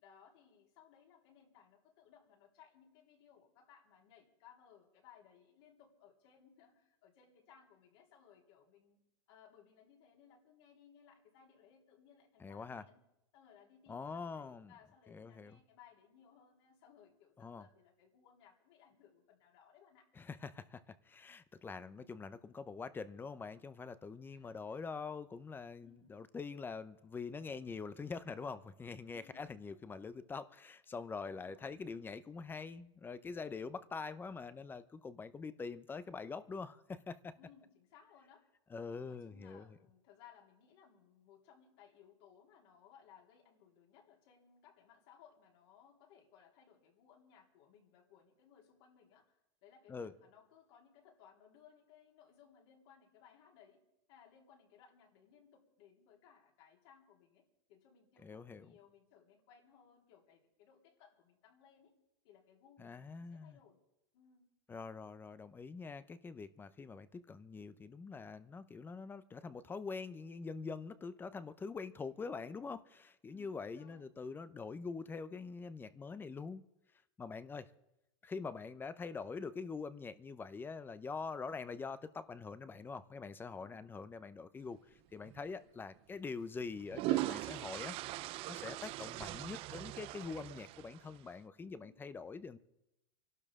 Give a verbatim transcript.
Đó, thì sau đấy là cái nền tảng nó cứ tự động là nó chạy những cái video của các bạn mà nhảy cover cái bài đấy liên tục ở trên ở trên cái trang của mình ấy, xong rồi, kiểu, mình ờ, bởi vì là như thế nên là cứ nghe đi nghe lại cái giai điệu đấy thì tự nhiên lại thành Hay quá thói ha. quen, xong rồi là đi tìm cái bài Ồ! đấy và sau đấy thì Hiểu, là hiểu. nghe cái bài đấy nhiều hơn á, xong rồi, kiểu, dần dần Ồ. thì là cái gu âm nhạc cũng bị ảnh hưởng một phần nào đó đấy bạn ạ. Tức là nói chung là nó cũng có một quá trình, đúng hông bạn? Chứ hông phải là tự nhiên mà đổi đâu, cũng là Ừm. đầu tiên là vì nó nghe nhiều là thứ nhất nè, đúng hông? Nghe nghe khá là nhiều khi mà lướt TikTok, xong rồi lại thấy cái điệu nhảy cũng hay, rồi cái giai điệu bắt tai quá mà, nên là cuối cùng bạn cũng đi tìm tới cái bài gốc, đúng hông? Ừm, chính xác luôn đó. Nói Ừ, chung hiểu, là, hiểu. ừm, thật ra là mình nghĩ là một trong những cái yếu tố mà nó, gọi là, gây ảnh hưởng lớn nhất ở trên các cái mạng xã hội mà nó có thể, gọi là, thay đổi cái gu âm nhạc của mình và của những cái người xung quanh mình á, đấy là cái việc mà Ừ. nó cứ có những cái thuật toán nó đưa những cái nội dung mà liên quan đến cái bài hát đấy, hay là liên quan đến cái đoạn nhạc đấy liên tục đến với cả cái trang của mình ấy, khiến cho mình tiêu Hiểu, thụ hiểu. nhiều, mình trở nên quen hơn, kiểu, cái cái độ tiếp cận của mình tăng lên ấy, thì là cái gu của mình nó cũng sẽ thay À! đổi. Ừm. Rồi, rồi, rồi, đồng ý nha. Cái cái việc mà khi mà bạn tiếp cận nhiều thì đúng là nó, kiểu, nó nó nó trở thành một thói quen, dần dần dần dần nó tự trở thành một thứ quen thuộc với bạn, đúng hông? Kiểu như Ừm, đúng vậy, cho nên rồi. từ từ nó đổi gu theo cái âm nhạc mới này luôn. Mà bạn ơi, khi mà bạn đã thay đổi được cái gu âm nhạc như vậy á là do rõ ràng là do TikTok ảnh hưởng đến bạn, đúng hông? Cái mạng xã hội nó ảnh hưởng để bạn đổi cái gu, thì bạn thấy á là cái điều gì ở trên mạng xã hội á, nó sẽ tác động mạnh nhất đến cái cái gu âm nhạc của bản thân bạn và khiến cho bạn thay đổi dần?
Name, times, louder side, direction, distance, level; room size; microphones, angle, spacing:
voice 1, 0.0-9.0 9.3-13.0 13.3-20.0 21.9-22.2 24.3-24.8 25.8-26.2 29.1-29.5 31.3-31.7 37.4-38.5 38.8-53.8 54.1-61.9 62.2-63.8 64.1-64.5 73.2-74.1 83.6-83.9 91.6-92.0, left 8 dB, 65° left, 3.6 m, -63 dB
voice 2, 12.4-12.8 13.9-14.7 15.1-15.6 17.4-17.6 20.2-37.3 38.7-39.7 49.9-50.1 58.2-58.7 62.8-63.6 64.7-76.6 77.2-77.7 78.2-88.0 88.5-92.6, left 4 dB, 15° left, 0.6 m, -45 dB
sound 1, 85.2-85.4 86.6-91.2, right 17 dB, 40° right, 0.4 m, -40 dB
26.0 x 12.0 x 3.7 m
supercardioid pair, 130°, 15 cm